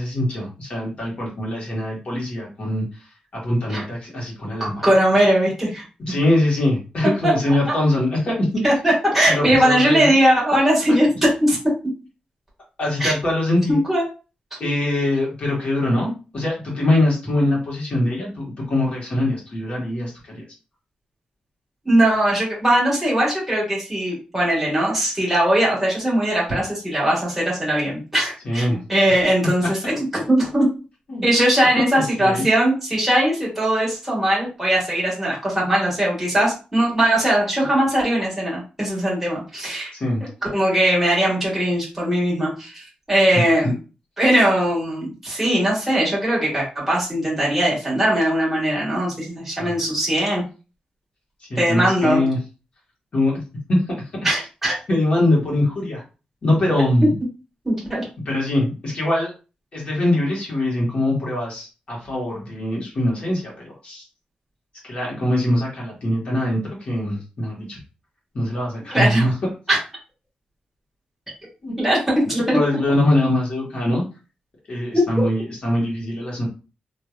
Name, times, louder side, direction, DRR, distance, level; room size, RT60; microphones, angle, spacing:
voice 1, 0.0-2.8 3.3-4.9 6.1-8.5 9.3-10.1 12.8-13.8 14.6-20.4 28.4-28.8 31.1-31.2 31.9-32.5 39.9-40.2 43.3-43.4 49.6-49.8 51.5-52.4 53.1-53.4 53.7-53.8 54.9-56.0 56.4-57.1 58.2-59.3 59.7-64.0 64.8-67.8 68.3-69.3 71.6-71.7 72.5-74.0 74.7-76.5, left 1 dB, 45° left, -3 dB, 1.5 m, -22 dB
voice 2, 4.8-5.8 7.2-7.3 8.6-11.1 11.4-11.6 13.0-13.1 13.7-14.0 21.8-30.6 31.2-39.9 40.5-43.7 44.2-50.4 51.6-52.2 54.2-54.7 57.6-58.0 68.9-69.3 69.7-69.8 71.8-72.6 74.9-75.2, right 1 dB, 5° right, -5 dB, 1.5 m, -20 dB
3.0 x 2.8 x 2.4 m, 0.32 s
wide cardioid pair, 155°, 3 cm